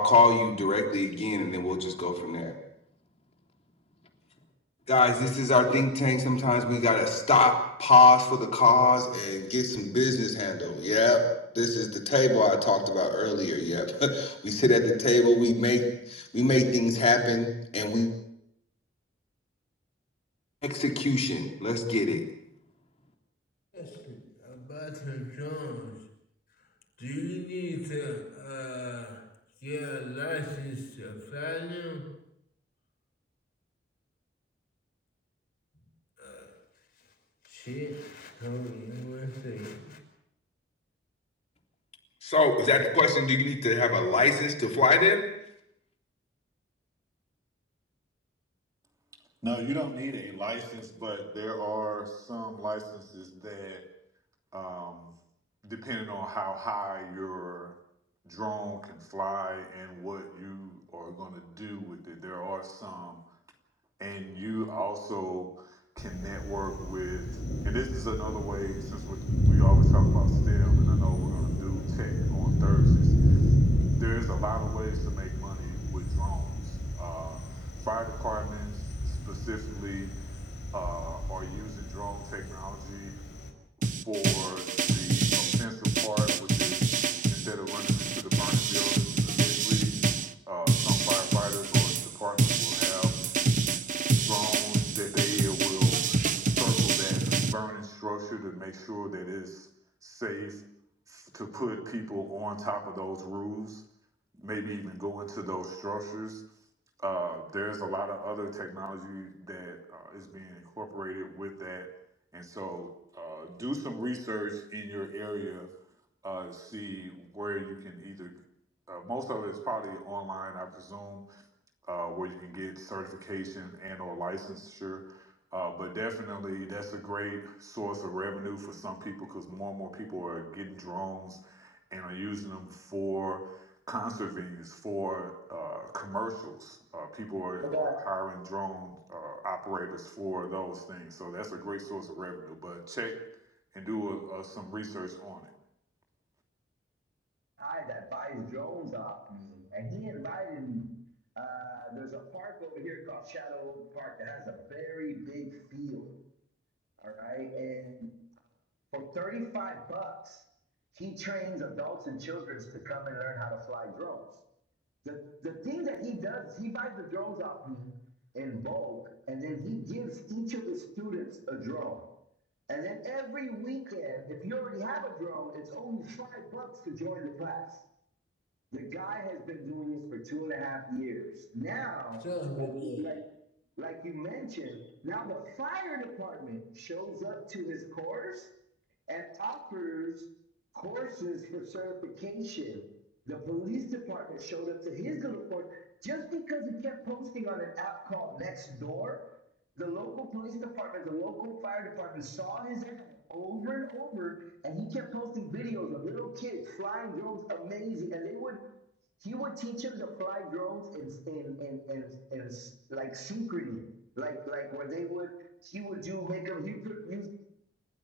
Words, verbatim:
call you directly again, and then we'll just go from there. Guys, this is our think tank. Sometimes we gotta stop, pause for the cause, and get some business handled. Yep, this is the table I talked about earlier. Yep, we sit at the table, we make we make things happen, and we execution. Let's get it. About the Jones, do you need to uh, get a license to fly them? Shit, hold on one second. So, is that the question? Do you need to have a license to fly them? No, you don't need a license, but there are some licenses that, um, depending on how high your drone can fly and what you are going to do with it, there are some. And you also can network with, and this is another way, since we, we always talk about STEM, and I know we're going to do tech on Thursdays, there's a lot of ways to make money with drones. Uh, fire departments specifically uh, are using drone technology for the offensive part, which is instead of running into the burning buildings initially, uh, some firefighters or departments will have drones that they will circle that burning structure to make sure that it's safe to put people on top of those roofs, maybe even go into those structures. Uh, there's a lot of other technology that uh, is being incorporated with that. And so uh, do some research in your area uh, to see where you can either, uh, most of it is probably online, I presume, uh, where you can get certification and or licensure. Uh, but definitely that's a great source of revenue for some people because more and more people are getting drones and are using them for concert venues, for uh, commercials. Uh, people are hiring drone uh, operators for those things. So that's a great source of revenue. But check and do a, a, some research on it. Guy that buys drones off me, and he invited, uh, there's a park over here called Shadow Park that has a very big field. All right, and for thirty-five bucks, he trains adults and children to come and learn how to fly drones. The the thing that he does, he buys the drones off me in bulk, and then he gives each of his students a drone. And then every weekend, if you already have a drone, it's only five bucks to join the class. The guy has been doing this for two and a half years. Now, like, like you mentioned, now the fire department shows up to his course and offers courses for certification. The police department showed up to his little course just because he kept posting on an app called Nextdoor. The local police department, the local fire department saw his ad over and over, and he kept posting videos of little kids flying drones, amazing. And they would, he would teach them to fly drones in in in, in, in like synchrony, like like where they would, he would do make them, he would use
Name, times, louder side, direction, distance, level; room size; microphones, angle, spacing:
voice 1, 0.0-2.5 4.9-7.5 7.8-11.2 11.5-18.1 20.6-22.2 42.2-45.2, left 3 dB, 40° left, 3.6 m, -24 dB
voice 2, 23.7-26.1 27.0-29.2 29.6-32.2 36.2-36.5 37.4-40.0 182.2-183.1, left 1 dB, 60° left, 6.0 m, -37 dB
voice 3, 49.4-53.8 54.5-55.1 55.6-57.7 58.2-63.2 64.0-73.5 73.9-80.3 80.7-83.2 84.0-90.0 90.5-93.3 94.1-99.7 100.0-100.6 101.1-103.8 104.4-106.4 107.0-111.9 112.3-115.7 116.2-118.3 118.9-121.4 121.9-143.2 143.7-145.5, right 1 dB, 20° right, 3.0 m, -37 dB
Thunder, 66.0-83.5, equal, 85° left, 5.8 m, -27 dB
Jungle Drums based off of amen breaks, 83.8-90.3 90.7-97.5, right 4 dB, 50° right, 1.0 m, -27 dB
voice 4, 137.6-138.0 147.6-150.9 151.4-156.1 157.0-158.1 158.9-160.4 161.0-164.2 165.1-167.9 168.3-172.0 172.7-177.8 178.7-182.2 182.6-183.2 183.8-188.5 189.1-190.2 190.7-192.8 193.3-199.3 199.8-204.4 204.6-208.6 209.2-213.8 214.2-215.3 215.6-217.3, right 1 dB, 65° right, 3.5 m, -38 dB
29.5 x 15.0 x 8.3 m
head